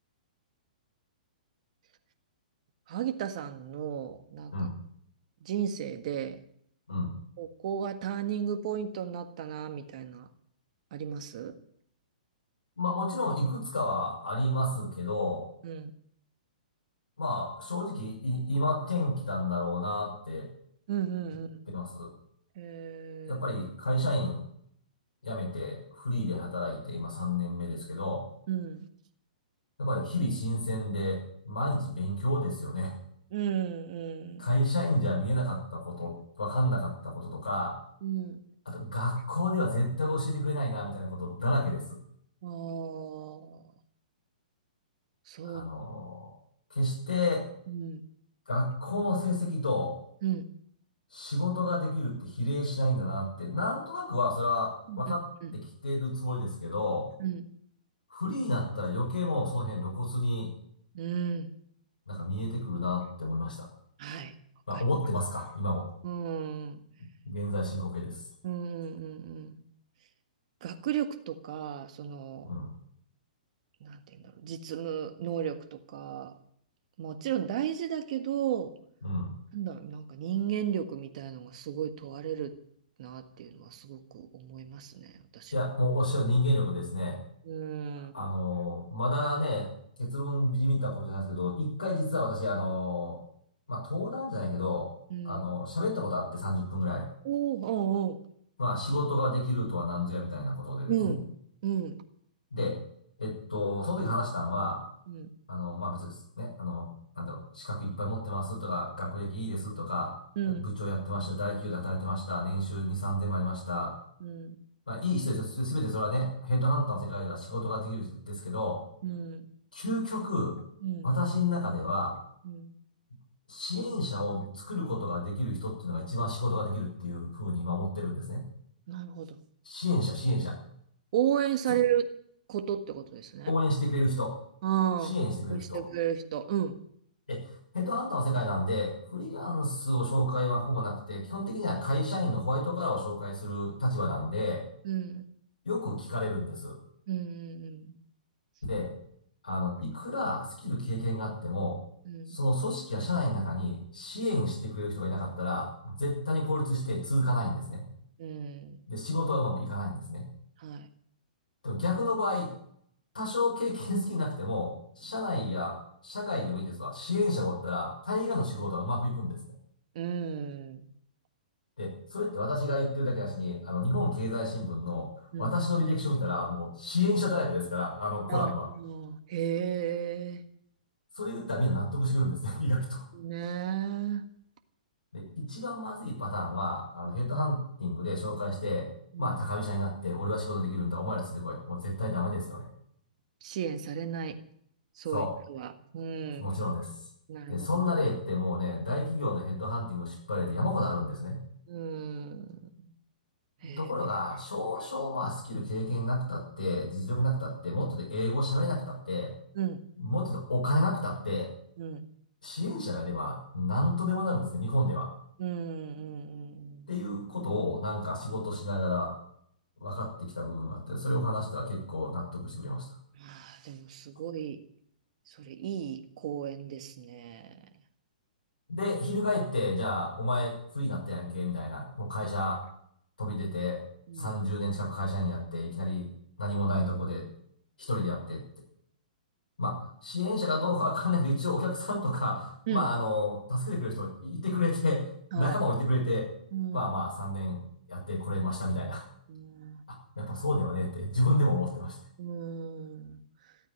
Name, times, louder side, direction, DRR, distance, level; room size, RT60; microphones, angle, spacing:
voice 1, 2.9-4.7 5.4-6.4 7.4-10.3 10.9-11.5 15.6-15.9 20.9-21.6 22.5-23.4 28.5-28.9 33.3-34.5 38.0-38.4 42.4-43.6 45.3-45.7 47.7-48.0 50.2-50.5 54.9-55.0 55.4-55.5 57.2-57.5 60.9-61.5 64.0-64.3 64.7-64.8 66.0-66.8 68.4-69.6 70.6-72.5 73.8-76.3 77.0-78.7 79.5-82.5 83.0-85.5 87.4-88.3 95.1-95.4 97.2-98.2 100.9-101.2 101.6-102.0 105.1-105.3 110.4-110.6 114.2-114.6 119.0-119.5 120.8-121.1 122.4-122.7 128.9-129.4 131.1-132.1 132.5-133.5 134.6-135.2 135.5-136.8 144.8-145.3 147.1-148.0 152.1-152.4 158.2-158.8 160.6-160.9 169.9-170.9 175.3-175.5 178.3-180.4 183.1-184.2 187.0-187.1 189.1-189.3 193.4-194.4 195.0-196.5 197.3-197.8 201.7-202.9 203.6-203.8 209.5-209.8 211.8-212.1 215.4-216.9 223.1-224.6 225.3-227.6 234.1-234.3 242.7-242.9 245.3-245.6 246.5-246.9 249.3-249.8 252.2-253.2, right 9 dB, 55° right, 6 dB, 1.7 m, -34 dB
voice 2, 12.8-15.4 17.2-20.5 21.7-22.1 23.3-24.4 25.2-28.2 29.8-32.9 34.4-37.8 38.6-42.0 45.4-46.3 46.7-47.5 48.4-49.9 51.1-55.2 55.5-57.1 58.1-60.5 62.1-63.7 64.7-65.9 67.2-68.2 72.4-72.7 79.0-79.3 85.5-87.2 88.1-89.7 90.0-93.2 93.7-94.9 95.2-97.1 98.6-101.2 102.5-102.8 103.2-104.8 105.5-106.9 107.1-110.1 110.4-113.9 114.9-118.8 119.7-120.5 121.0-122.2 123.5-128.5 129.6-130.6 133.5-134.3 135.0-135.8 137.3-144.6 145.6-146.8 148.7-148.9 149.4-151.8 152.3-157.9 158.9-160.3 161.6-162.5 163.1-165.8 166.0-169.4 171.8-175.1 175.4-178.7 181.1-183.1 185.1-188.9 189.2-192.7 195.1-195.3 196.4-196.9 197.5-201.4 203.7-209.3 210.0-211.5 212.4-215.1 216.9-219.1 219.8-222.8 228.7-232.6 233.2-233.8 234.2-236.1 236.4-237.3 237.8-238.4 239.6-245.1 245.3-246.3 246.7-247.6 247.9-249.1 249.9-252.0, left 1 dB, 85° left, -3 dB, 6.7 m, -30 dB
14.0 x 9.0 x 10.0 m, 0.67 s
hypercardioid pair, 130°, 5 cm